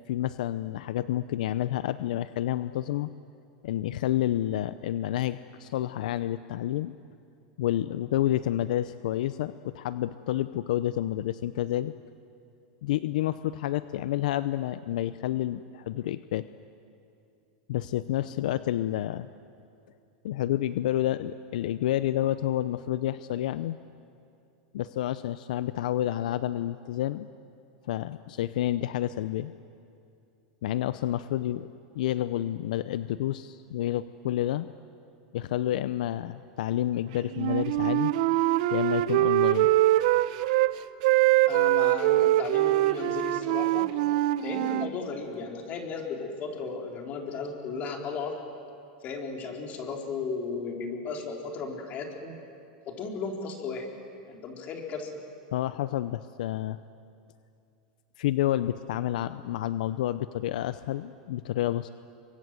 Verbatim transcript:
في مثلا حاجات ممكن يعملها قبل ما يخليها منتظمة، إن يخلي ال- المناهج صالحة يعني للتعليم، وال- وجودة المدارس كويسة وتحبب الطالب، وجودة المدرسين كذلك. دي دي مفروض حاجات يعملها قبل ما ما يخلي الحضور إجباري. بس في نفس الوقت ال- الحضور الإجباري ده الإجباري دوت هو المفروض يحصل يعني، بس هو عشان الشعب اتعود على عدم الالتزام فشايفين إن دي حاجة سلبية، مع إن أصلا المفروض ي- يلغوا الم- الدروس ويلغوا كل ده، يخلوا يا إما تعليم إجباري في المدارس عادي، يا إما يكون أونلاين. انا مع التعليم المنزلي الصراحه، لان الموضوع غريب. يعني تخيل ناس بيبقوا في فتره الهرمونات بتاعتهم كلها طالعه، فاهم، ومش عارفين يتصرفوا، وبيبقوا في اسوأ فتره من حياتهم، حطهم كلهم في فصل واحد. يعني انت متخيل الكارثه؟ اه حصل، بس آه، في دول بتتعامل ع- مع الموضوع بطريقة أسهل، بطريقة بسيطة.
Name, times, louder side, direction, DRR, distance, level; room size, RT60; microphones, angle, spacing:
voice 1, 0.1-3.1 3.6-6.9 7.6-11.9 12.8-16.5 17.7-19.3 20.2-23.8 24.7-27.3 27.8-29.5 30.6-31.7 31.9-34.7 35.3-38.1 38.7-39.7 55.5-56.8 58.2-61.9, left 13 dB, 75° left, 13 dB, 0.7 m, -29 dB
Wind instrument woodwind instrument, 37.3-40.7 41.0-44.9, right 15 dB, 60° right, 0.9 m, -23 dB
voice 2, 41.5-43.9 44.4-48.4 49.0-52.4 52.9-54.0 54.3-55.1, left 4 dB, 35° left, 1 dB, 4.4 m, -35 dB
30.0 x 24.0 x 7.9 m, 2.5 s
supercardioid pair, 135°, 4 cm